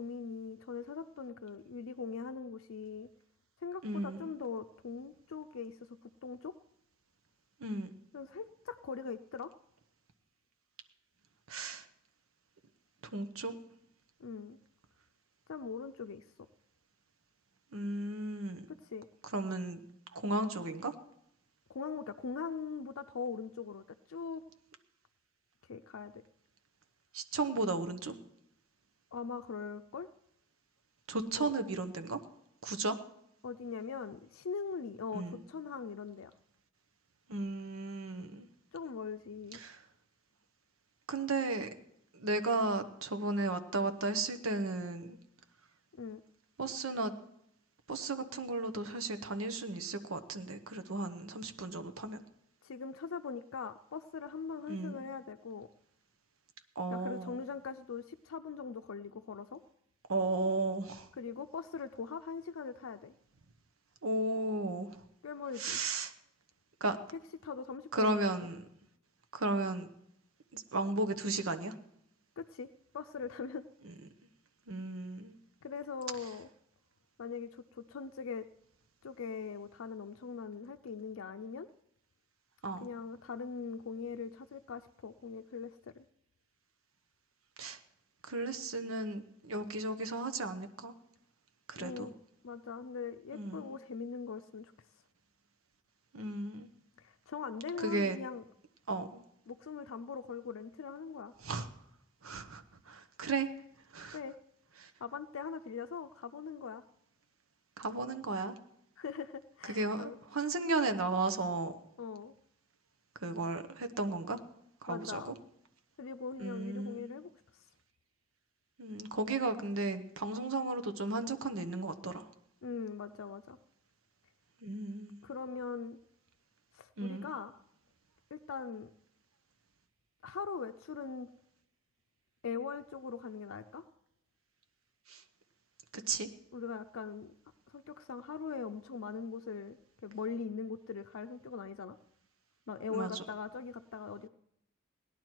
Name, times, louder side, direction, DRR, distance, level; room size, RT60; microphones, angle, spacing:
voice 1, 0.0-3.1 3.6-6.5 8.1-9.5 14.2-14.6 15.5-16.2 18.8-19.1 21.7-24.4 25.7-26.2 29.1-30.1 31.4-31.5 33.4-36.3 38.7-39.6 46.0-46.2 52.6-55.7 56.9-59.6 61.2-63.1 65.2-65.8 67.4-68.3 72.4-72.7 72.9-73.6 75.6-76.5 77.2-78.5 79.0-81.7 82.8-86.0 91.8-92.1 92.4-94.7 97.0-98.4 99.5-101.3 104.1-104.4 105.0-106.8 109.0-110.2 112.0-112.3 114.9-115.3 116.0-117.3 122.6-123.6 125.2-126.0 126.7-127.6 128.3-128.9 130.2-131.3 132.4-133.8 136.5-137.3 137.7-139.8 140.0-142.0 142.7-144.3, left 5 dB, 80° left, 7 dB, 0.5 m, -41 dB
voice 2, 3.8-4.3 7.6-7.9 11.5-11.8 13.1-13.5 17.7-18.6 19.3-19.8 20.1-20.9 27.1-28.1 31.1-32.2 32.6-33.0 35.1-35.4 37.3-38.5 39.5-39.8 41.1-41.7 42.1-45.2 46.6-47.1 47.9-52.2 54.7-55.0 56.8-57.4 60.1-61.1 64.0-65.0 65.6-66.1 66.8-67.0 67.9-68.6 69.3-69.9 70.5-71.7 74.7-75.3 82.6-82.9 87.6-87.8 88.3-90.9 91.7-92.1 93.3-93.7 96.1-96.7 97.8-98.2 98.9-99.2 101.4-101.7 102.2-103.5 103.9-104.2 104.8-104.9 107.8-108.6 109.7-111.8 113.2-114.4 114.8-115.3 116.4-117.1 118.8-122.3 124.6-125.2 127.0-127.3 135.1-135.2 135.9-136.3 142.9-143.2, right 2 dB, 90° right, 8 dB, 1.0 m, -35 dB
18.5 x 11.0 x 4.5 m, 0.74 s
head